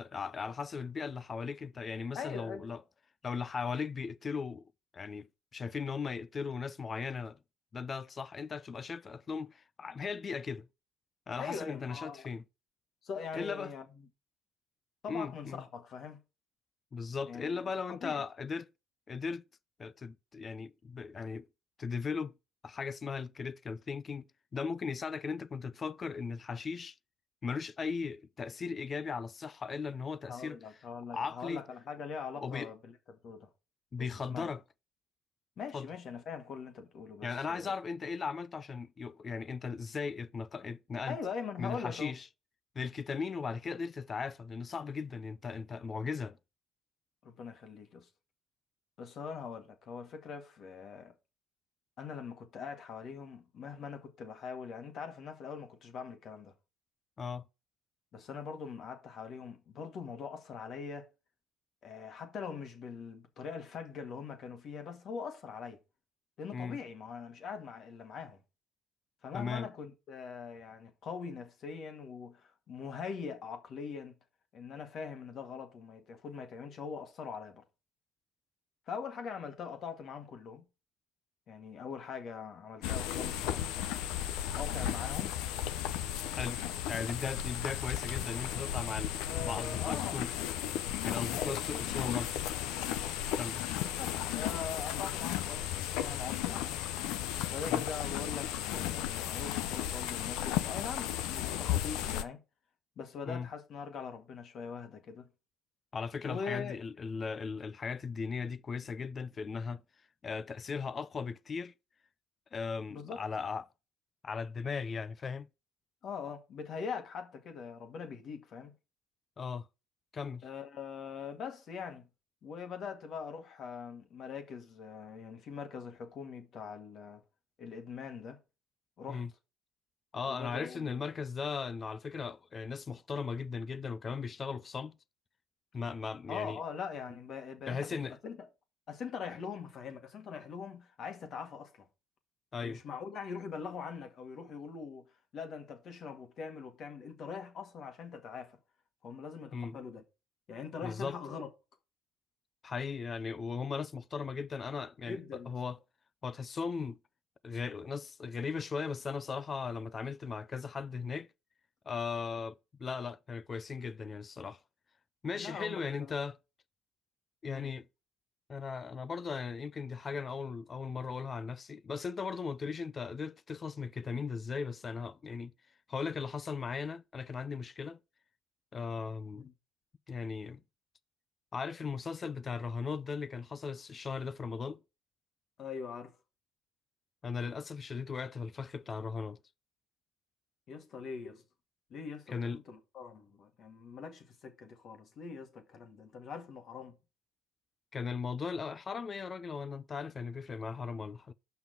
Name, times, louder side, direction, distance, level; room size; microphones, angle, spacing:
voice 1, 0.0-2.8 3.2-7.4 7.7-10.7 11.3-12.4 13.3-13.7 15.1-15.6 16.9-18.7 19.1-19.4 19.8-21.5 21.8-22.4 22.6-24.2 24.5-27.0 27.4-30.6 31.1-31.6 32.4-32.7 33.9-34.6 35.7-35.9 37.2-41.2 41.6-42.3 42.8-46.4 57.2-57.5 66.5-66.8 69.3-69.7 86.3-86.6 86.9-89.1 89.4-90.3 91.0-92.3 93.4-93.6 97.6-97.8 103.3-103.5 105.9-109.8 110.2-111.7 112.5-113.7 114.2-115.5 119.4-119.7 120.1-120.4 129.1-129.3 130.1-134.9 135.7-136.6 137.7-138.2 142.5-142.8 149.5-149.8 150.8-151.2 152.6-155.2 155.5-155.8 156.2-157.0 157.4-161.3 161.9-164.6 165.2-166.4 167.4-167.8 168.5-175.5 175.9-178.0 178.7-179.5 180.1-180.6 181.5-184.8 187.2-189.4 192.3-192.6 197.9-201.3, left 5 dB, 40° left, 0.5 m, -38 dB
voice 2, 2.1-2.7 11.4-12.3 13.0-13.8 15.0-16.2 17.3-17.6 17.9-18.2 30.3-32.9 33.2-33.5 34.0-34.5 35.6-37.7 41.0-42.1 47.2-48.1 49.0-51.1 52.0-56.5 58.1-61.1 61.8-65.8 66.4-68.4 69.2-74.1 74.5-77.6 78.9-80.7 81.5-83.6 84.6-85.4 89.3-90.2 91.3-91.8 93.7-96.8 97.5-102.4 103.0-105.3 106.2-106.8 112.9-113.2 116.0-118.7 120.4-122.1 122.4-127.2 127.6-128.4 129.0-129.2 130.3-131.1 136.3-138.0 138.2-138.5 138.9-141.9 142.6-148.6 149.0-150.0 150.5-151.5 155.1-155.5 165.3-166.2 167.5-167.7 179.3-179.5 185.6-186.1 190.7-191.4 191.9-197.0, left 6 dB, 55° left, 2.0 m, -42 dB
sound 1, 82.8-102.2, left 11 dB, 80° left, 0.8 m, -35 dB
7.2 x 5.8 x 5.7 m
supercardioid pair, 70°, 0 cm